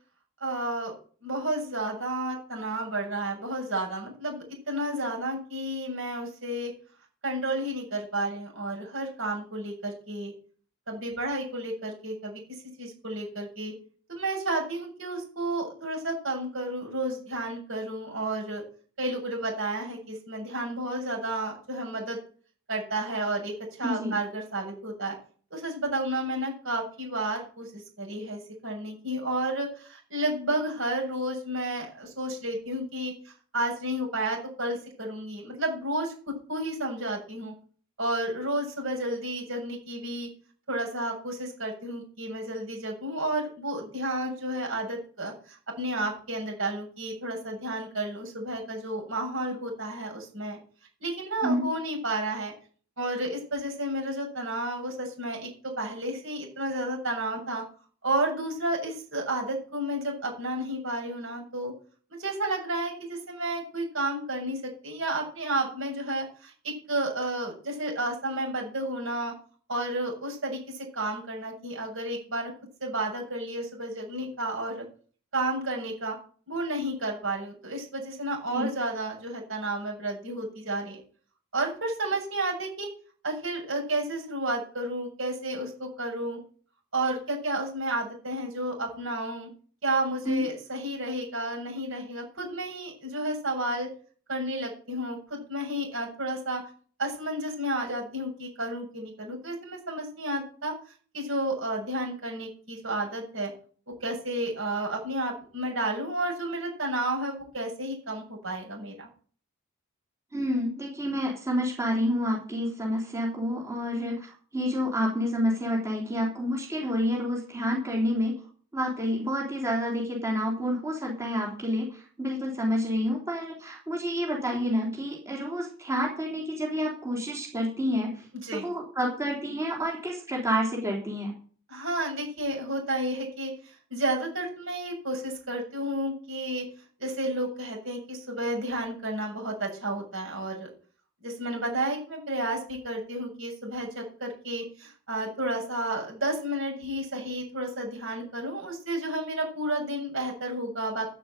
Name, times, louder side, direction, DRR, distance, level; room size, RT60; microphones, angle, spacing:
voice 1, 0.4-0.9 1.2-6.7 7.2-10.3 10.9-12.4 12.8-13.7 14.1-18.6 19.0-22.2 22.7-23.5 23.8-25.1 25.5-27.7 28.0-33.1 33.5-37.5 38.0-40.3 40.7-50.6 51.0-52.5 53.0-57.6 58.0-61.7 62.2-69.3 69.7-72.5 72.8-74.9 75.3-76.2 76.5-81.0 81.5-82.9 83.2-86.4 86.9-89.5 89.8-93.9 94.3-96.6 97.0-100.7 101.1-103.5 103.9-109.1 128.4-128.7 131.7-136.7 137.0-140.7 141.2-151.1, right 1 dB, 75° right, 0 dB, 7.2 m, -31 dB
voice 2, 23.8-24.2 51.4-51.7 78.5-78.7 90.2-90.5 110.3-118.4 118.7-128.2 128.5-131.3, equal, 15° right, -2 dB, 3.6 m, -29 dB
10.0 x 9.4 x 7.9 m, 0.44 s
head